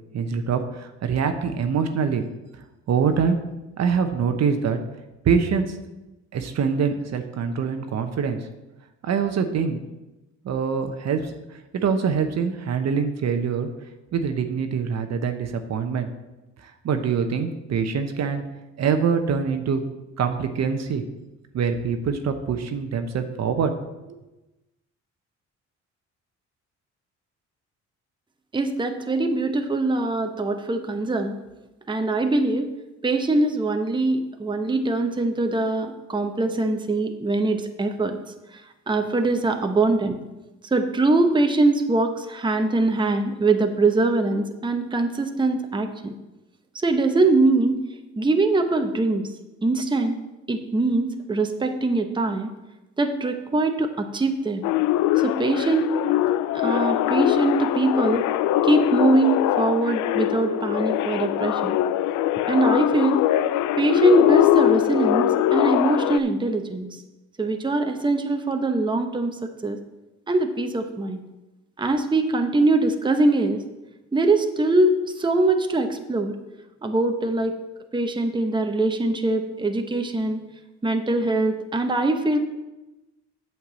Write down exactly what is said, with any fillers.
instead of reacting emotionally. Over time, I have noticed that patience strengthens self control and confidence. I also think uh, helps it also helps in handling failure with dignity rather than disappointment. But do you think patience can ever turn into complacency where people stop pushing themselves forward? Yes, that's very beautiful, uh, thoughtful concern, and I believe patience is only only turns into the complacency when its efforts effort is uh, abundant. So true patience walks hand in hand with the perseverance and consistent action. So it doesn't mean giving up of dreams. Instead, it means respecting a time that required to achieve them. So patient, uh, patient people keep moving forward without panic or the pressure. And I feel patience builds the resilience and emotional intelligence, so which are essential for the long-term success and the peace of mind. As we continue discussing is, there is still so much to explore about uh, like patient in the relationship, education, mental health, and I feel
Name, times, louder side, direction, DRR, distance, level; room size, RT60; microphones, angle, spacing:
voice 1, 0.1-2.2 2.9-3.4 3.8-4.8 5.2-5.8 6.3-8.4 9.0-9.8 10.4-11.3 11.7-13.7 14.1-16.1 16.6-18.4 18.8-19.8 20.2-21.0 21.5-23.7 24.1-24.2, right 6 dB, 60° right, 7 dB, 1.0 m, -24 dB
voice 2, 28.5-31.3 31.9-32.7 33.0-38.2 38.5-40.2 40.6-46.1 46.8-47.8 48.2-49.2 49.6-50.2 50.5-52.5 53.0-54.6 55.2-55.9 56.5-58.2 58.6-61.8 62.5-63.2 63.5-67.0 67.4-69.8 70.3-71.2 71.8-73.6 74.1-76.3 76.8-77.5 77.9-80.4 80.8-82.4, right 2 dB, 15° right, 5 dB, 0.9 m, -22 dB
sound 1, 54.6-66.2, left 14 dB, 90° left, 0.4 m, -22 dB
8.6 x 4.6 x 7.5 m, 1.0 s
cardioid pair, 90°, 30 cm